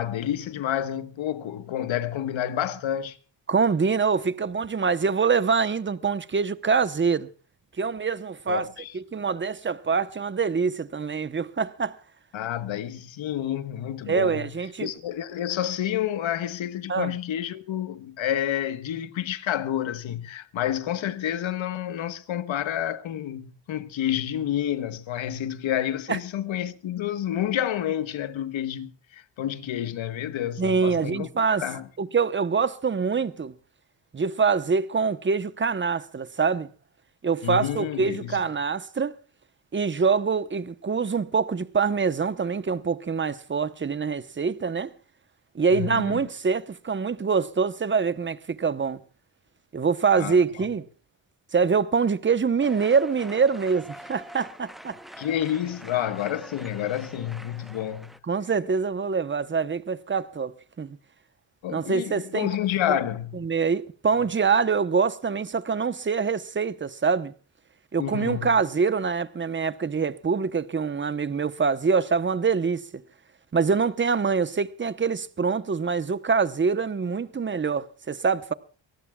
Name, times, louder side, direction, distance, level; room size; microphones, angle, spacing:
voice 1, 0.0-3.2 8.5-8.9 12.3-14.5 14.8-31.9 37.4-38.4 45.7-46.2 50.1-50.4 55.2-58.1 61.6-63.5 68.0-68.5, left 11 dB, 80° left, 1.4 m, -29 dB
voice 2, 3.5-7.3 7.8-8.7 8.9-12.0 14.1-14.9 16.9-17.1 26.1-26.2 30.6-31.6 32.0-33.5 34.1-36.7 37.2-39.1 39.7-44.9 45.5-49.0 49.7-50.8 51.5-55.0 58.3-61.0 61.7-62.5 62.9-63.0 63.3-67.3 67.9-73.0 73.5-78.5, right 5 dB, 25° right, 0.9 m, -25 dB
sound 1, 52.6-58.2, equal, ahead, 0.9 m, -45 dB
25.0 x 18.5 x 2.3 m
cardioid pair, 110°, 46 cm